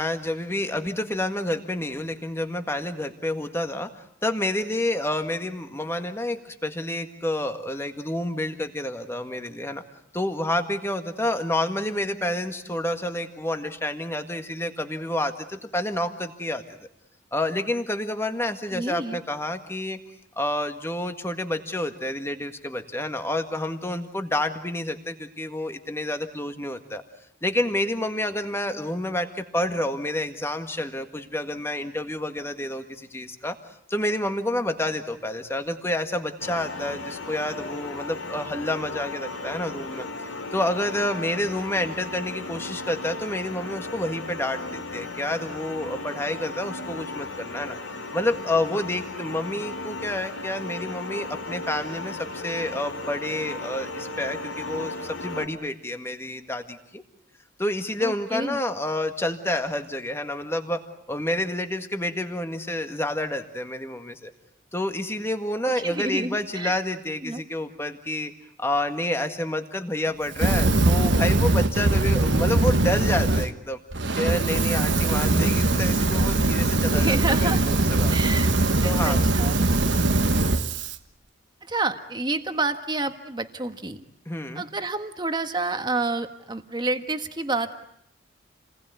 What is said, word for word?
मैं जभी भी अभी तो फ़िलहाल मैं घर पे नहीं हूँ, लेकिन जब मैं पहले घर पे होता था, तब मेरे लिए अ, मेरी मम्मा ने ना एक स्पेशली एक अ, लाइक रूम बिल्ड करके रखा था मेरे लिए, है ना? तो वहाँ पे क्या होता था, नॉर्मली मेरे पेरेंट्स थोड़ा-सा लाइक वो अंडरस्टैंडिंग है, तो इसीलिए कभी भी वो आते थे, तो पहले नॉक करके ही आते थे। अ, लेकिन कभी-कभार ना ऐसे जैसे आपने ओके। कहा कि अ, जो छोटे बच्चे होते हैं, रिलेटिव्स के बच्चे, है ना? और हम तो उनको डाँट भी नहीं सकते क्योंकि वो इतने ज़्यादा क्लोज़ नहीं होते हैं। लेकिन मेरी मम्मी अगर मैं रूम में बैठ के पढ़ रहा हूँ, मेरे एग्ज़ाम्स चल रहे हैं, कुछ भी अगर मैं इंटरव्यू वगैरह दे रहा हूँ किसी चीज़ का, तो मेरी मम्मी को मैं बता देता हूँ पहले से। अगर कोई ऐसा बच्चा आता है जिसको यार वो मतलब अ, हल्ला मचा के रखता है ना रूम में, तो अगर मेरे रूम में एंटर करने की कोशिश करता है, तो मेरी मम्मी उसको वहीं पे डाँट देती है कि यार वो पढ़ाई कर रहा है, उसको कुछ मत करना, है ना? मतलब अ, वो देख मम्मी को क्या है कि यार मेरी मम्मी अपने फैमिली में सबसे अ, बड़े अ, इस पे है क्योंकि वो सबसे बड़ी बेटी है मेरी दादी की। तो इसीलिए उनका ओके। ना अ, चलता है हर जगह, है ना? मतलब अ, मेरे रिलेटिव्स के बेटे भी उन्हीं से ज़्यादा डरते हैं मेरी मम्मी से। तो इसीलिए वो ना ओके। अगर एक बार चिल्ला देती है किसी के ऊपर कि अ, नहीं ऐसे मत कर भैया पढ़ रहा है, तो भाई वो बच्चा कभी मतलब वो डर जाता है एकदम कि नहीं, नहीं आंटी मार देगी, तो इसलिए वो धीरे से चला जाता है मेरे रूम से बाहर। तो हाँ। अच्छा। अच्छा, ये तो बात की आपने बच्चों की। हुँ। अगर हम थोड़ा-सा अ, अ, रिलेटिव्स की बात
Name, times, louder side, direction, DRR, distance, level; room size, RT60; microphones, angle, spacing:
voice 1, 0.0-9.8 10.1-16.6 17.3-20.0 20.4-27.0 27.4-33.6 33.9-40.1 40.5-47.8 48.1-57.0 57.6-60.8 61.1-64.3 64.7-68.3 68.6-73.8 74.2-78.1 78.8-79.3 80.0-80.1 84.3-84.6, left 1 dB, 10° left, 7 dB, 1.8 m, -29 dB
voice 2, 18.7-19.2 58.0-58.6 65.8-66.8 67.2-67.4 76.9-77.6 78.1-78.5 78.8-79.6 81.6-84.0 84.5-87.8, right 2 dB, 20° right, 8 dB, 1.5 m, -29 dB
sound 1, 36.4-55.5, left 2 dB, 85° left, 3.0 m, -36 dB
Fire, 70.3-73.5 73.9-80.9, right 2 dB, 60° right, 1.4 m, -21 dB
30.0 x 20.0 x 9.5 m, 0.74 s
head